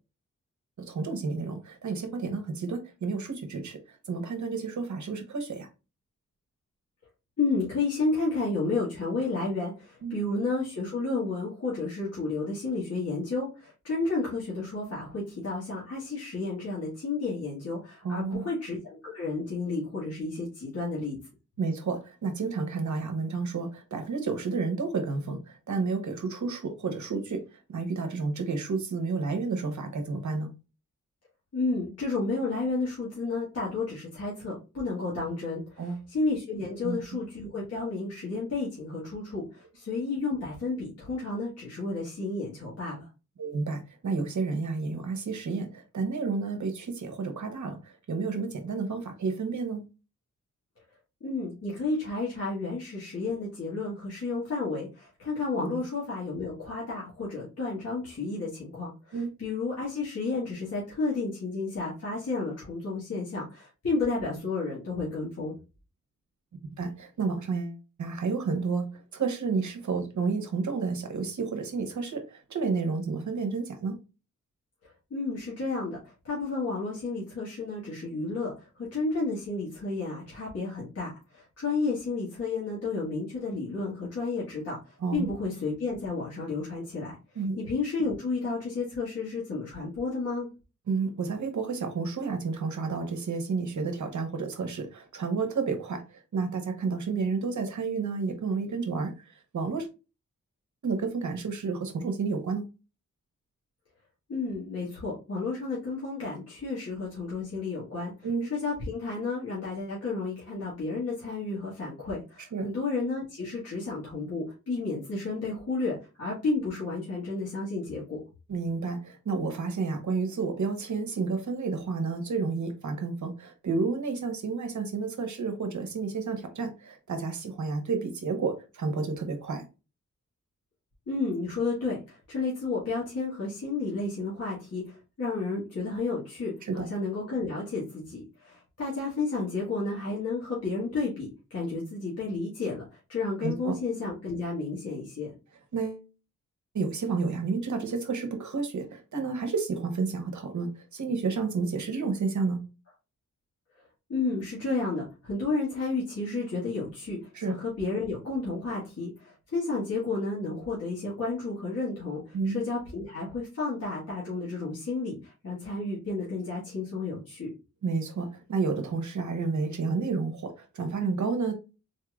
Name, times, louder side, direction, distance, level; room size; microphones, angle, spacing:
voice 1, 0.9-3.8 4.1-5.7 10.0-10.2 18.0-18.5 21.6-27.4 27.7-30.5 35.8-36.1 36.8-37.0 43.4-49.8 55.6-55.8 59.1-59.3 66.8-74.0 85.0-85.3 87.4-87.6 90.9-99.1 99.5-99.9 100.8-102.6 108.2-108.5 112.5-112.6 118.5-129.6 136.7-136.9 143.4-143.7 145.7-146.1 146.7-152.7 157.3-157.6 162.3-162.6 167.8-171.5, right 4 dB, 70° right, 0.9 m, -31 dB
voice 2, 7.4-21.2 31.5-43.1 51.2-65.6 75.1-78.5 78.9-87.2 87.6-90.5 104.3-118.2 131.1-145.3 154.1-157.2 157.4-167.5, left 3 dB, 50° left, 1.7 m, -32 dB
4.1 x 2.9 x 2.4 m
wide cardioid pair, 105°, 31 cm